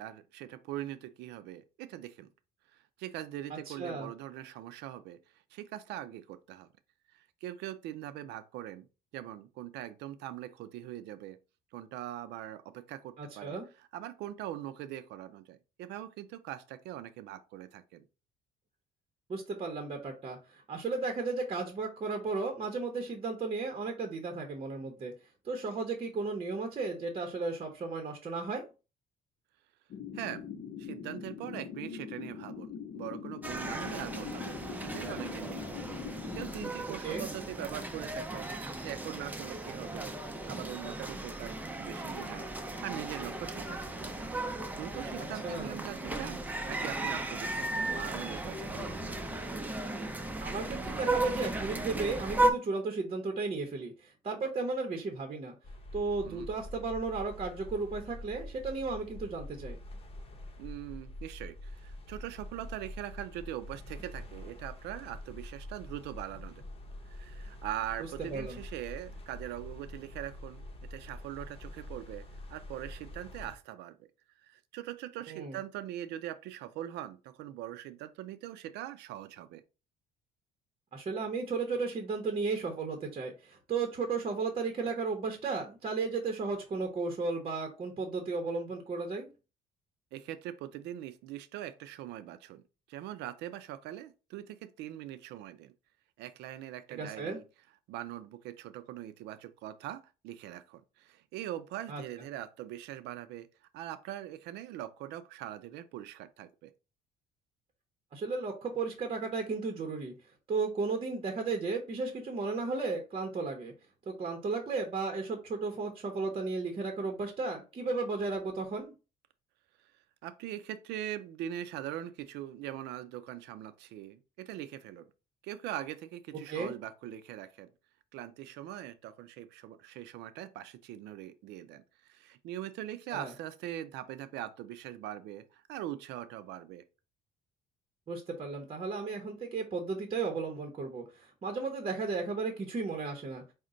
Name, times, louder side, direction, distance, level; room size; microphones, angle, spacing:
voice 1, 0.0-2.3 2.7-5.2 5.5-6.7 7.1-8.9 9.1-11.4 11.7-18.1 30.1-30.5 30.8-35.7 36.3-38.5 38.8-40.1 40.5-42.5 42.8-44.2 44.7-49.2 56.2-56.5 60.6-66.6 67.1-70.6 70.9-72.2 72.5-74.0 74.4-79.6 90.1-92.6 92.9-95.7 96.2-97.4 97.9-103.5 103.7-106.7 120.2-125.0 125.4-127.7 128.1-136.8, right 12 dB, 85° right, 0.5 m, -42 dB
voice 2, 3.5-4.1 13.2-13.7 19.3-25.1 25.4-28.7 37.0-37.3 45.4-45.7 50.4-55.5 55.9-59.8 68.3-68.6 75.3-75.6 80.9-89.3 97.0-97.4 101.9-102.0 108.1-110.1 110.5-113.7 114.1-118.9 126.5-126.7 133.1-133.3 138.1-143.4, right 4 dB, 35° right, 0.8 m, -34 dB
sound 1, 29.9-36.7, left 7 dB, 55° left, 0.7 m, -42 dB
sound 2, 33.4-52.5, right 2 dB, 10° right, 0.6 m, -35 dB
sound 3, 55.6-73.6, left 1 dB, 35° left, 1.0 m, -46 dB
5.1 x 2.1 x 3.7 m
cardioid pair, 110°, 17 cm